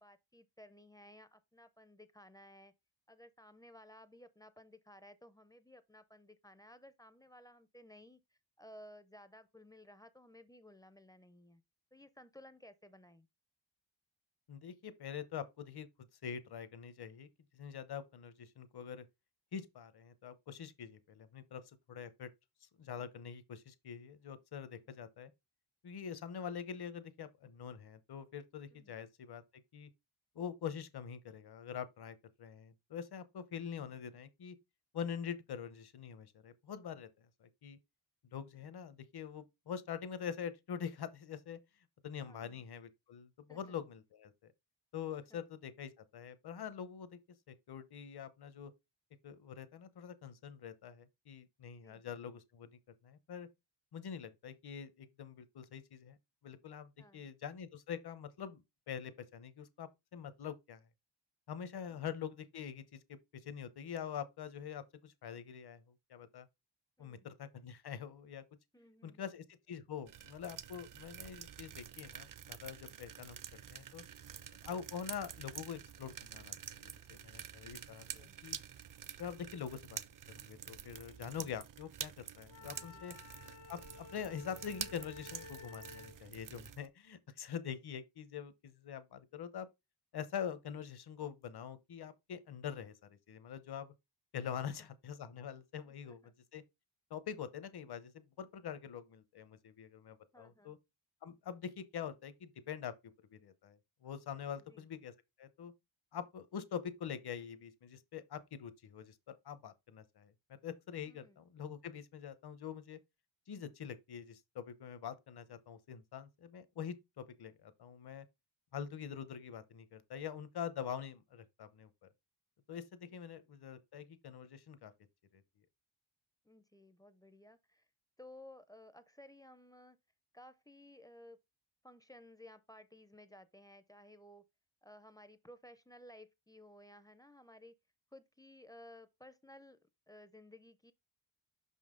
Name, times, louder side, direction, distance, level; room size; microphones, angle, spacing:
voice 1, 0.0-2.7 3.1-11.6 11.9-13.3 24.8-24.9 28.7-28.9 38.6-38.7 42.2-42.6 43.5-43.6 45.3-45.4 51.8-52.0 57.0-57.3 67.0-67.3 68.7-69.4 78.0-78.4 82.6-83.1 94.6-94.9 95.9-96.3 100.3-100.8 104.6-104.9 111.1-111.4 123.1-123.2 126.4-127.9 128.2-130.0 130.3-131.4 131.8-134.4 134.8-137.7 138.1-139.8 140.1-140.9, left 1 dB, 10° left, 0.5 m, -58 dB
voice 2, 14.5-15.9 16.2-19.1 19.5-21.6 21.9-22.3 22.8-25.3 25.8-29.4 29.7-29.9 30.3-34.6 34.9-37.1 37.4-37.8 38.3-41.6 42.0-44.3 44.9-47.2 47.5-48.7 49.2-52.7 53.0-53.5 53.9-56.2 56.4-58.6 58.9-60.8 61.5-65.8 66.1-66.5 67.0-68.4 69.0-74.0 74.6-78.6 79.2-80.0 80.3-83.1 83.7-89.7 90.1-93.0 93.3-93.9 94.3-96.2 96.5-96.6 97.1-100.8 101.2-103.0 103.3-105.1 105.4-105.7 106.1-110.3 110.6-113.0 113.5-118.3 118.7-121.9 122.7-124.9 125.3-125.4, left 8 dB, 55° left, 0.9 m, -45 dB
sound 1, 70.1-86.9, right 9 dB, 45° right, 0.5 m, -48 dB
Wind instrument woodwind instrument, 82.5-86.2, left 4 dB, 75° left, 1.3 m, -53 dB
5.9 x 5.5 x 3.7 m
wide cardioid pair, 145°, 46 cm